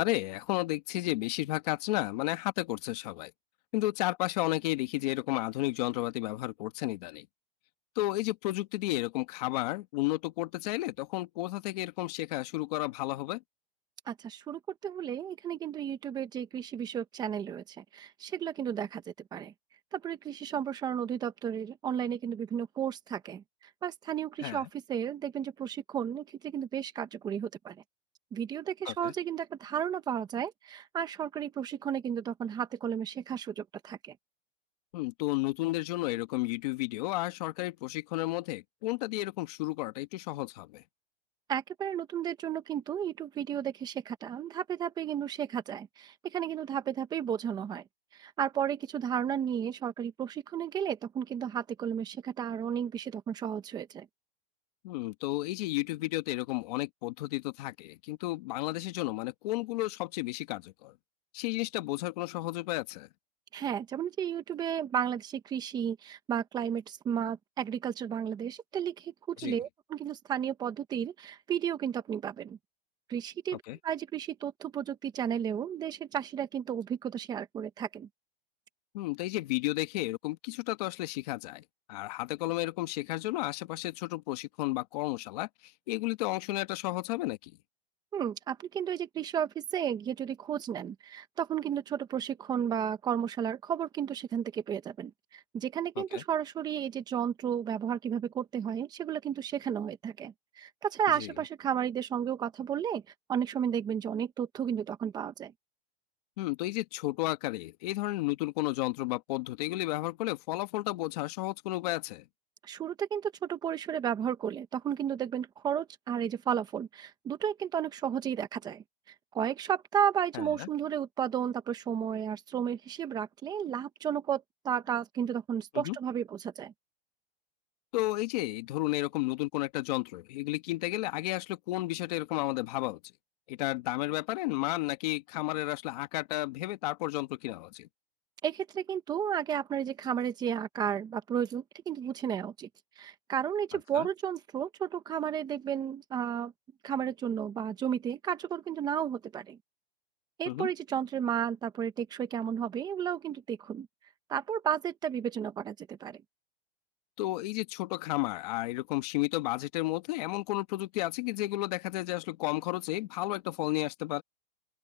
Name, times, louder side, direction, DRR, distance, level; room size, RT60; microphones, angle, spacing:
voice 1, 0.0-3.3 3.7-7.3 7.9-13.4 24.4-24.6 28.8-29.1 34.9-40.8 54.8-60.9 61.3-63.1 69.4-69.6 73.7-73.8 78.9-81.6 81.9-87.5 96.0-96.2 101.1-101.3 106.4-112.2 120.3-120.7 125.7-126.0 127.9-133.0 133.5-137.9 143.9-144.1 150.5-150.7 157.2-164.2, left 18 dB, 40° left, 1.4 m, -32 dB
voice 2, 14.1-19.5 19.9-23.4 23.8-27.8 28.3-34.1 41.5-47.8 48.2-54.1 63.5-72.6 73.1-78.1 88.1-103.0 103.3-105.5 112.6-118.8 119.3-126.7 138.4-142.7 143.0-146.5 146.8-149.6 150.4-153.9 154.3-156.2, right 9 dB, 15° right, 1.2 m, -33 dB
open air
supercardioid pair, 170°, 30 cm